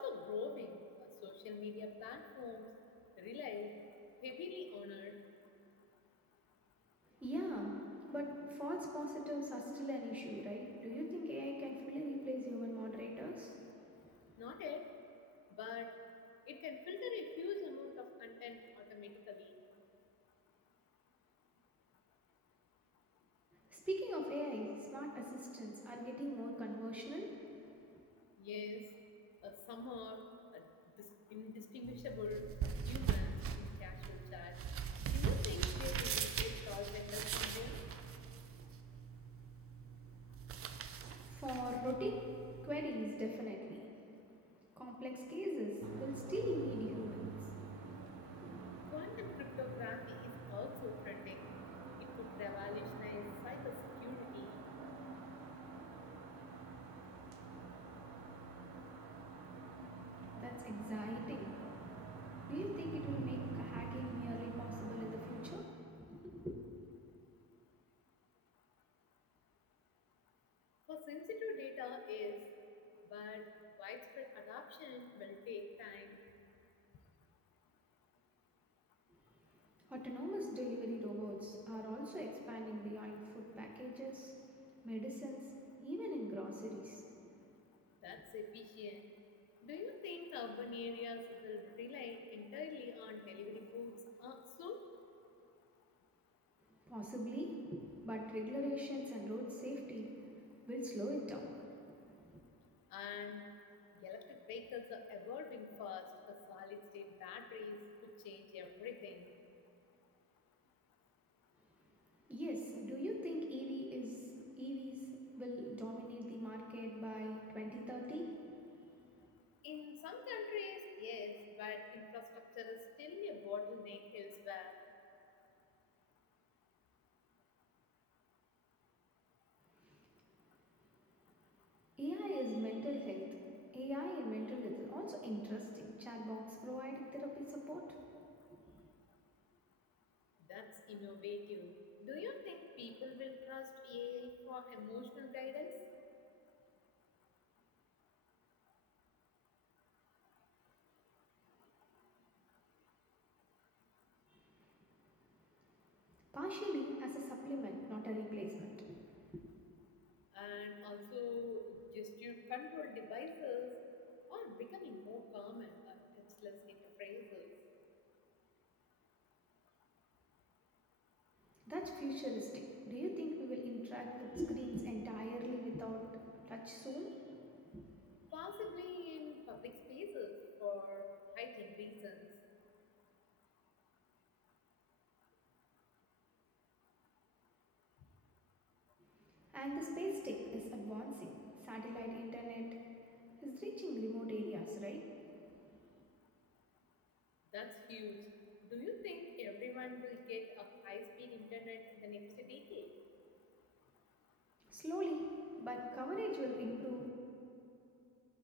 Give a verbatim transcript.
also growing. Uh, social media platforms rely heavily on our Yeah, but false positives are still an issue, right? Do you think A I can fully replace human moderators? not yet, but it can filter a huge amount of content automatically. Speaking of A I, smart assistants are getting more conversational. Yes, uh, some are uh, dis- indistinguishable humans in casual chat. Do you think they will replace call centers someday? For routine queries, definitely. Complex cases will still need humans. Quantum cryptography is also trending. It could revolutionize cybersecurity. That's exciting. Do you think it will make hacking nearly possible in the future? For sensitive data, is, but widespread adoption will take time. Autonomous delivery robots are also expanding beyond food packages, medicines, even in groceries. That's efficient. Do you think urban areas will rely entirely on delivery foods uh, soon? Possibly, but regulations and road safety will slow it down. And electric vehicles are evolving fast. The solid state batteries could change everything. Yes, do you think E V is E Vs will dominate the market by twenty thirty? In some countries, yes, but infrastructure is still a bottleneck elsewhere. A I is mental health. A I and mental health is also interesting. Chatbots provide therapy support. That's innovative. Do you think people will trust A I for emotional guidance? Partially as a supplement, not a replacement. And also, gesture control devices are becoming more common on touchless interfaces. That's futuristic. Do you think we will interact with screens entirely without touch soon? Possibly in public spaces for hygiene reasons. And the space tech is advancing. Satellite internet is reaching remote areas, right? That's huge. Do you think everyone will get a high speed internet in the next decade? Slowly, but coverage will improve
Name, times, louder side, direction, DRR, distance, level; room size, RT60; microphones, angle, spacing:
voice 1, 0.0-2.7 3.2-3.7 4.2-5.2 14.4-14.8 15.5-15.9 16.5-19.5 28.4-28.8 29.4-30.2 30.5-30.6 31.3-34.6 35.1-37.8 48.9-51.6 52.2-54.5 70.9-72.4 73.1-73.4 73.8-76.2 88.0-89.1 89.6-94.8 102.9-103.4 104.0-109.3 119.6-122.2 122.6-124.7 140.5-141.7 142.0-145.7 160.3-163.7 164.3-165.9 166.4-166.6 167.0-167.5 178.3-180.3 180.6-181.1 181.4-182.3 197.5-198.2 198.7-202.9, left 5 dB, 65° left, 6 dB, 0.6 m, -46 dB
voice 2, 7.0-7.8 8.1-13.6 14.2-14.3 23.5-27.3 27.9-28.0 40.9-42.2 42.6-43.9 44.8-47.5 48.4-48.6 60.3-61.5 62.5-66.5 79.9-84.3 84.8-85.5 85.8-87.0 96.9-101.5 102.2-102.4 112.3-118.3 118.8-118.9 129.8-130.0 132.0-133.3 133.7-138.0 138.5-138.8 154.3-154.4 156.3-159.0 159.3-159.4 171.6-177.4 177.7-178.2 189.4-192.8 193.4-196.0 204.7-207.1, equal, 5° right, -2 dB, 1.1 m, -43 dB
sound 1, 31.8-42.8, right 6 dB, 40° right, 0.4 m, -41 dB
sound 2, 45.8-65.6, right 4 dB, 70° right, 0.8 m, -48 dB
13.0 x 5.1 x 2.7 m, 2.7 s
cardioid pair, 120°, 38 cm